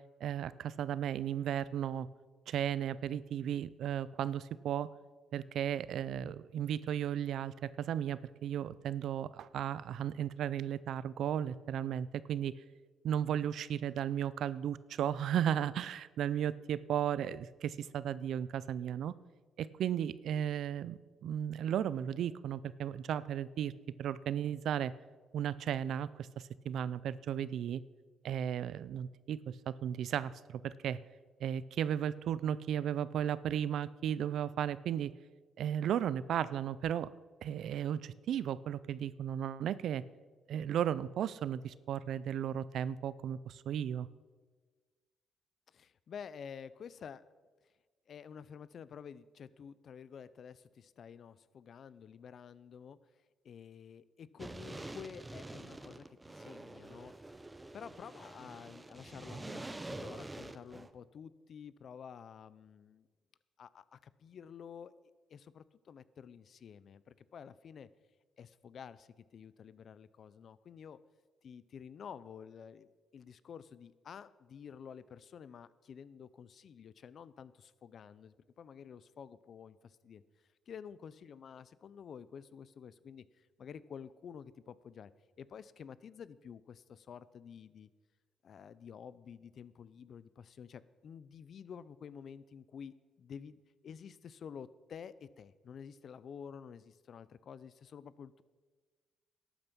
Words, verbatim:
ehm, a casa da me in inverno cene, aperitivi, ehm, quando si può, perché, ehm, invito io gli altri a casa mia perché io tendo a a entrare in letargo letteralmente, quindi non voglio uscire dal mio calduccio, dal mio tiepore che si sta da Dio in casa mia, no, e quindi, ehm, mhmm, loro me lo dicono perché già per dirti, per organizzare una cena questa settimana per giovedì, ehm, non ti dico è stato un disastro perché, ehm, chi aveva il turno, chi aveva poi la prima, chi doveva fare quindi, ehm, loro ne parlano, però è è oggettivo quello che dicono, non è che, ehm, loro non possono disporre del loro tempo come posso io. Beh, ehm, questa è un'affermazione però vedi, cioè tu, tra virgolette, adesso ti stai, no, "sfogando", liberando, ehm, e comunque è una cosa che ti segna, no, però prova a a lasciarlo andare, prova a raccontarlo un po' a tutti, prova, mhmm, a a a capirlo e e soprattutto metterlo insieme, perché poi alla fine è sfogarsi che ti aiuta a liberare le cose, no, quindi io ti ti rinnovo il il discorso di A, dirlo alle persone, ma chiedendo consiglio, cioè non tanto sfogandosi, perché poi magari lo sfogo può infastidire. Chiedendo un consiglio: "Ma secondo voi questo, questo, questo", quindi magari qualcuno che ti può appoggiare. E poi schematizza di più questa sorta di di ehm, di hobby, di tempo libero, di passione, cioè individua proprio quei momenti in cui devi esiste solo te e te, non esiste lavoro, non esistono altre cose, esiste solo proprio il tu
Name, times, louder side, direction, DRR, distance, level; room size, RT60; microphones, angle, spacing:
voice 1, 0.2-2.1 2.5-4.9 5.3-12.5 13.0-19.1 19.6-23.7 24.0-24.9 25.3-26.3 26.6-27.8 28.2-29.4 29.7-31.0 31.4-35.1 35.6-37.1 37.4-40.0 40.5-44.1, right 9 dB, 70° right, 18 dB, 0.4 m, -35 dB
voice 2, 45.7-47.2 48.1-53.0 53.4-57.1 57.7-63.1 63.6-64.9 65.3-67.9 68.4-71.0 71.4-80.2 80.7-85.1 85.4-87.9 88.4-98.4, left 7 dB, 55° left, 17 dB, 0.5 m, -50 dB
sound 1, 54.4-60.9, right 2 dB, 15° right, 0.7 m, -46 dB
12.0 x 9.0 x 6.1 m, 1.4 s
cardioid pair, 90°, 0 cm